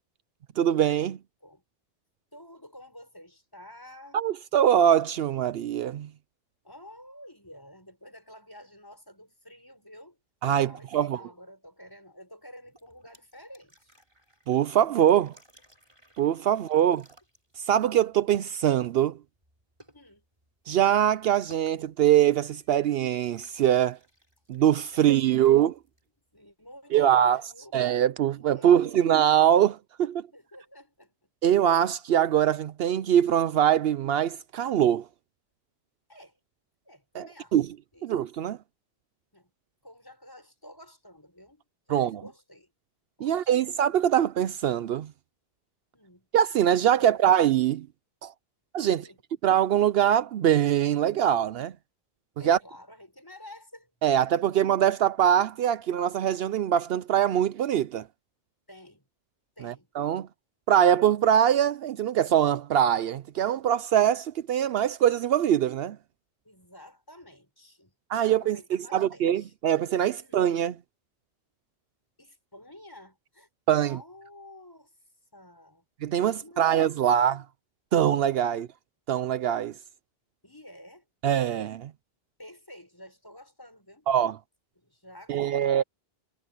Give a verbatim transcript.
Tudo bem? Tudo, como você está? Ah, estou ótimo, Maria. Olha, depois daquela viagem nossa do frio, viu? Ai, por Ai, não, favor. agora eu tô querendo, eu tô querendo ir para um lugar diferente. Por favor. Por favor. Sabe o que eu tô pensando? Hum, Já que a gente teve essa experiência do sim, frio, sim, muito eu acho, inverno. é, por, é, por sinal, eu acho que agora a gente tem que ir para uma vibe mais calor. É, também acho. Justo, E, justo, né? é, como já, já estou gostando, viu? Já Pronto. gostei. E aí, sabe o que eu tava pensando? Hum, Que assim, né? Já que é pra ir, a gente tem que ir pra algum lugar bem legal, né? Porque, é a- claro, a gente merece. é, até porque, modesta à parte, aqui na nossa região tem bastante praia muito bonita, Tem, né? tem. Então, praia por praia, a gente não quer só uma praia, a gente quer um processo que tenha mais coisas envolvidas, né? Exatamente. Aí eu pensei, sabe o quê? Exatamente. É, eu pensei na Espanha. Espanha? Espanha. Nossa! Porque tem umas praias Nossa! lá tão legais, tão legais. E é É, perfeito, já estou gostando, viu? ó. Já gostei.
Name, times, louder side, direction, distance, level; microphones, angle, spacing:
voice 1, 0.6-1.2 4.1-6.1 10.4-11.2 14.5-15.3 16.2-17.0 17.6-19.2 20.7-24.0 24.5-25.7 26.9-27.4 27.7-30.3 31.4-35.1 37.2-37.3 37.5-37.7 38.0-38.6 41.9-42.2 43.2-45.1 46.3-47.9 48.2-48.3 48.7-49.0 49.4-51.7 52.4-52.6 54.0-58.1 59.6-60.3 60.7-66.0 68.1-68.6 68.9-70.7 73.7-74.0 76.0-77.4 77.9-78.7 79.1-79.7 81.2-81.9 84.1-84.4 85.3-85.8, right 10 dB, 70° right, 0.8 m, -23 dB
voice 2, 2.3-4.2 6.6-10.2 10.6-13.9 16.5-16.6 19.9-20.3 24.9-25.7 26.3-27.8 28.4-29.1 30.3-31.3 36.1-36.4 36.8-37.6 37.9-38.2 39.3-39.5 39.8-42.7 43.2-43.7 45.9-46.3 47.0-47.2 48.9-49.2 52.4-53.9 58.7-59.1 59.6-59.9 66.4-69.5 70.2-70.5 72.2-73.5 73.8-75.0 75.3-75.8 76.3-77.5 78.5-78.7 79.7-79.8 80.4-81.1 82.4-84.1 84.8-85.8, left 1 dB, 20° left, 6.3 m, -50 dB
sound 1, 12.6-26.4, right 1 dB, 30° right, 6.2 m, -60 dB
omnidirectional pair, 1.1 m